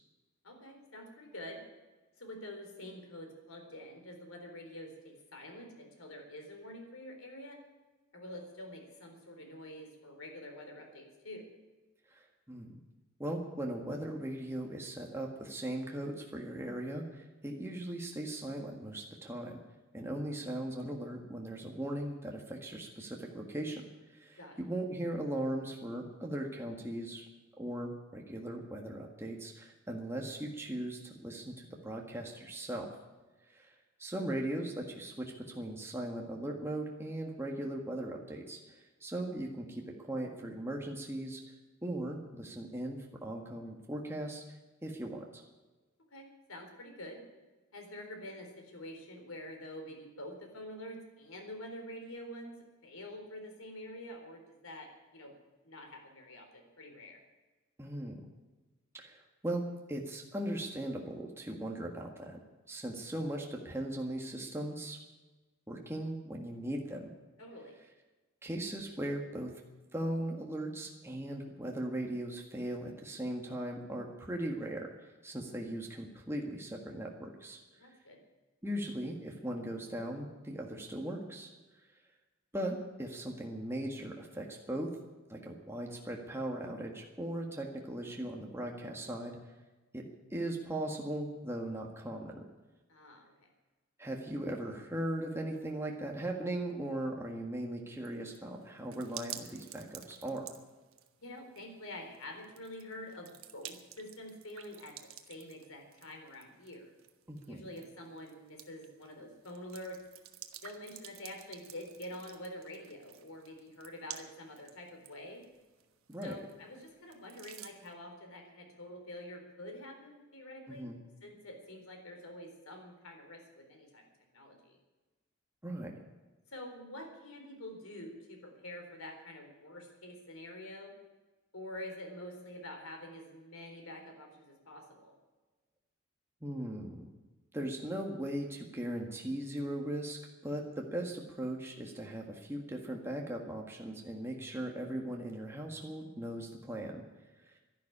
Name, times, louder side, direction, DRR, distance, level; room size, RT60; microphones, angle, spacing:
voice 1, 0.4-1.6 2.2-7.6 8.1-11.4 24.3-24.6 46.1-47.2 47.7-55.3 55.6-57.2 67.4-67.7 77.8-78.2 92.9-93.3 101.2-106.9 107.4-110.0 110.6-115.4 116.2-120.9 121.2-124.1 124.3-124.8 126.5-130.9 131.5-135.1, left 1 dB, 85° left, 3 dB, 4.0 m, -47 dB
voice 2, 12.1-12.8 13.2-19.6 19.9-27.3 27.6-32.9 33.5-33.7 34.0-41.4 41.8-44.4 44.8-45.4 57.8-58.2 58.9-59.6 59.9-62.4 62.7-65.0 65.7-67.1 68.4-69.5 69.9-77.6 78.6-81.5 82.5-84.9 85.3-89.4 89.9-90.0 90.3-92.4 94.0-100.4 107.3-107.7 116.1-116.4 120.7-121.0 125.6-125.9 136.4-137.1 137.5-140.2 140.4-147.0 147.5-147.6, right 1 dB, 10° right, 0 dB, 1.7 m, -38 dB
sound 1, 98.0-117.9, right 11 dB, 85° right, 1.2 m, -52 dB
12.0 x 11.5 x 9.9 m, 1.2 s
head